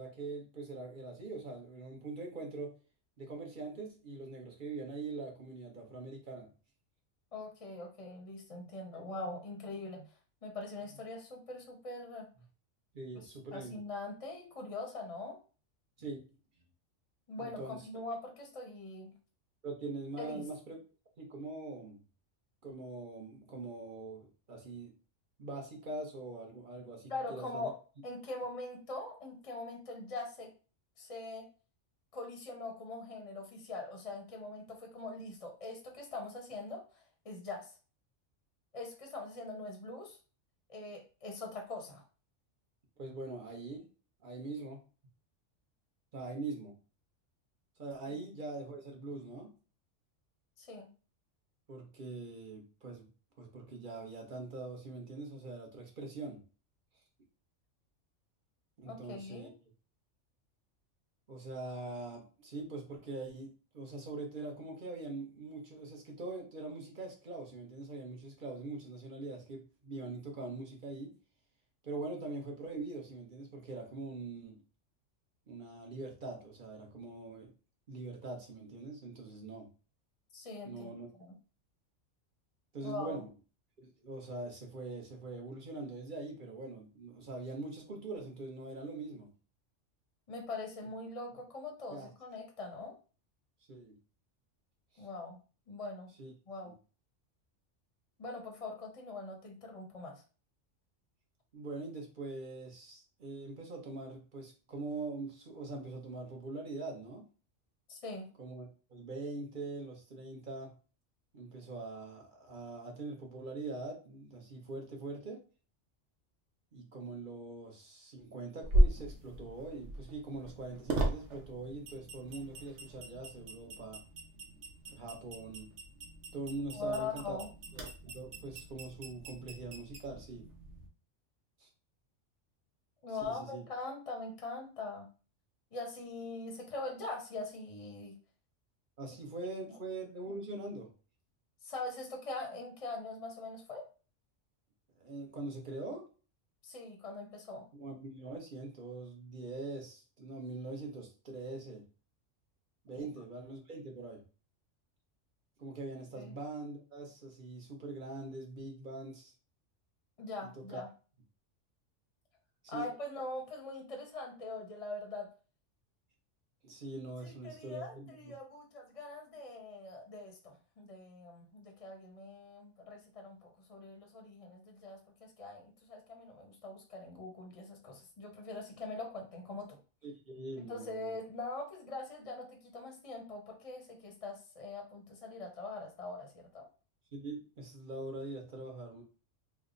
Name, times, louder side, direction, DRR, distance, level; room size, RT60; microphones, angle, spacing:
voice 1, 0.0-2.7 3.2-6.5 8.9-9.1 12.9-13.8 16.0-16.2 17.4-17.8 19.6-20.8 21.2-22.0 22.6-24.9 25.4-27.7 43.0-43.8 44.2-44.8 46.1-46.7 47.8-49.5 51.7-53.1 53.4-56.4 58.8-59.5 61.3-71.1 71.8-74.6 75.5-77.5 77.9-79.7 80.6-81.1 82.7-83.3 83.8-89.3 91.9-92.1 93.7-93.9 96.2-96.3 96.6-96.7 101.5-107.2 108.4-110.7 111.3-115.4 116.7-124.0 124.9-125.7 126.3-127.4 127.7-130.5 131.6-131.7 133.2-133.6 139.0-140.9 145.0-146.1 147.7-151.8 152.8-154.2 155.6-159.3 160.5-160.8 162.6-162.8 166.6-168.3 180.0-181.1 187.1-189.0, right 3 dB, 45° right, 1 dB, 1.0 m, -43 dB
voice 2, 7.3-10.1 10.4-12.3 13.1-15.4 17.3-19.1 20.2-20.4 27.1-27.8 28.0-30.5 31.0-31.5 32.1-37.7 38.7-40.2 40.7-42.0 48.1-48.2 50.6-50.9 58.8-59.5 80.3-81.3 82.8-83.2 90.3-93.0 95.0-95.4 95.7-96.1 96.5-96.7 98.2-100.2 107.9-108.3 126.7-127.5 133.0-135.1 135.7-138.1 139.7-139.8 141.6-143.8 146.6-147.7 153.0-153.1 156.1-156.4 160.2-160.9 162.7-165.3 167.2-179.8 180.6-186.7, left 2 dB, 35° left, 1 dB, 0.7 m, -43 dB
sound 1, 118.6-130.9, right 1 dB, 70° right, 1.0 m, -36 dB
3.2 x 2.1 x 3.8 m, 0.36 s
omnidirectional pair, 1.3 m